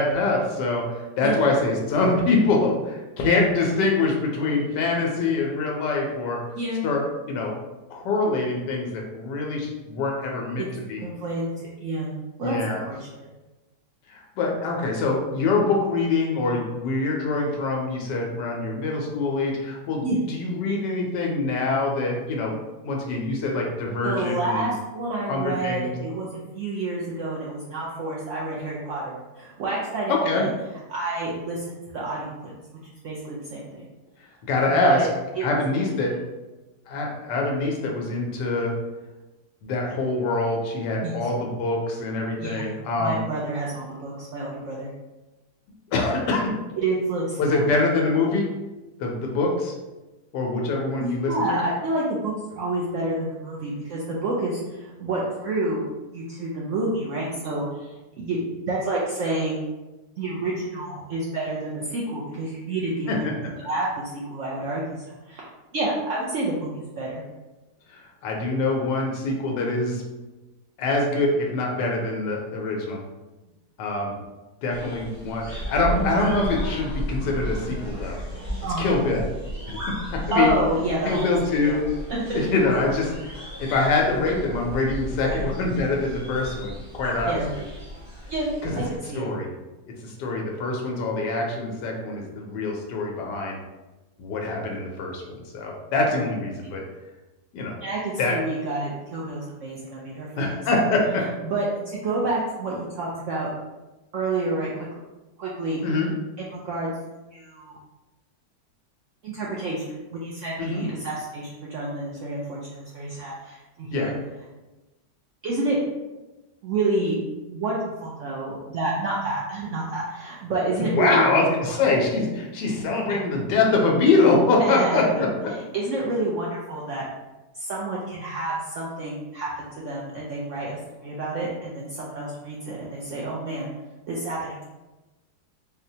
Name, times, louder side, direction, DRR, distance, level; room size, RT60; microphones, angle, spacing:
voice 1, 0.0-6.4 6.8-7.5 7.9-11.0 12.4-12.8 14.1-22.5 22.8-24.7 25.3-25.9 30.1-30.4 34.5-35.0 35.4-36.1 36.9-38.7 39.6-43.2 45.9-46.5 47.4-48.5 49.0-49.7 50.3-51.6 63.1-63.2 67.9-70.0 70.8-73.0 73.8-74.2 74.6-78.2 78.8-79.3 79.7-80.5 81.0-81.8 82.3-87.6 88.6-88.8 89.1-89.5 90.0-93.6 94.2-96.8 97.5-97.7 98.2-98.4 100.4-101.2 105.8-106.1 110.6-110.8 113.9-114.1 120.9-125.3, left 3 dB, 85° left, 0 dB, 1.3 m, -24 dB
voice 2, 11.0-12.1 12.4-13.3 20.0-20.2 24.0-30.5 30.9-32.5 32.8-33.6 34.7-35.1 35.4-36.2 41.0-41.3 42.4-44.9 46.8-47.9 51.0-55.9 56.1-59.6 60.2-65.4 65.7-67.2 78.6-78.8 80.3-81.2 81.6-81.8 82.1-82.4 85.2-85.5 87.2-87.5 88.3-89.3 97.8-100.9 101.4-103.5 104.1-104.9 105.4-105.8 106.4-106.9 107.3-107.8 109.2-109.9 110.1-114.1 115.4-115.8 116.6-117.2 117.5-121.8 123.1-123.2 124.6-127.0 127.6-133.7 134.1-134.6, right 2 dB, 75° right, -4 dB, 0.7 m, -29 dB
je aviary, 74.7-89.0, equal, 20° right, 0.4 m, -34 dB
4.1 x 2.1 x 2.7 m, 1.1 s
omnidirectional pair, 1.8 m